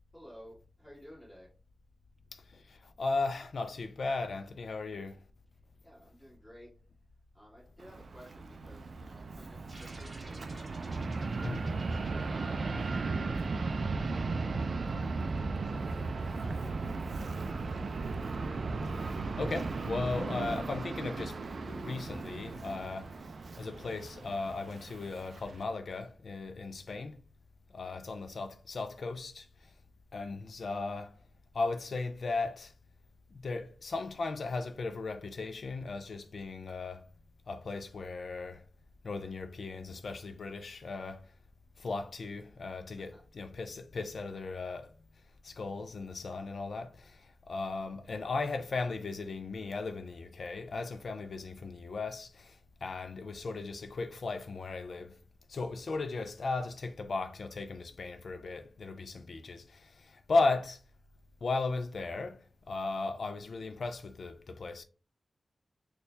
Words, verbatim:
Hello, how are you doing today? Uh, not too bad, Anthony. How are you? Yeah, I'm doing great. Um, I did have a question because, you know, I'm in the first year of college and Okay. Well, uh, if I'm thinking of just recently, uh, there's a place uh, I went to uh, called Malaga in, in Spain. Uh, it's on the south south coast, and uh, I would say that there sometimes it has a bit of a reputation as just being a, a place where Northern Europeans, especially British, uh, flock to uh, to get you know pissed pissed out of their uh, skulls in the sun and all that. Um, and I had family visiting me. I live in the U K. I had some family visiting from the U S, and it was sort of just a quick flight from where I live. So it was sort of just, I'll just tick the box, you know, take them to Spain for a bit. There'll be some beaches. But while I was there, uh, I was really impressed with the, the place.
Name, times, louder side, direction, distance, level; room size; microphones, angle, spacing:
voice 1, 0.1-1.5 5.5-6.7 7.3-10.5 11.1-14.2 14.7-15.0 15.5-16.8 17.1-18.0 27.8-28.0 43.0-43.2 47.6-48.2 48.5-48.6 53.4-53.5, equal, ahead, 1.8 m, -55 dB
voice 2, 2.3-5.2 11.4-11.6 18.9-19.0 19.4-23.2 23.6-27.2 27.7-29.7 30.1-31.2 31.5-32.7 33.3-37.1 37.5-38.6 39.0-41.3 41.8-44.9 45.4-55.2 55.5-60.8 61.4-64.8, left 3 dB, 65° left, 0.3 m, -36 dB
Fixed-wing aircraft airplane, 7.8-25.6, right 3 dB, 65° right, 0.3 m, -36 dB
sound 1, 9.7-14.4, right 2 dB, 35° right, 0.9 m, -54 dB
4.2 x 2.2 x 3.2 m
wide cardioid pair, 130°, 0 cm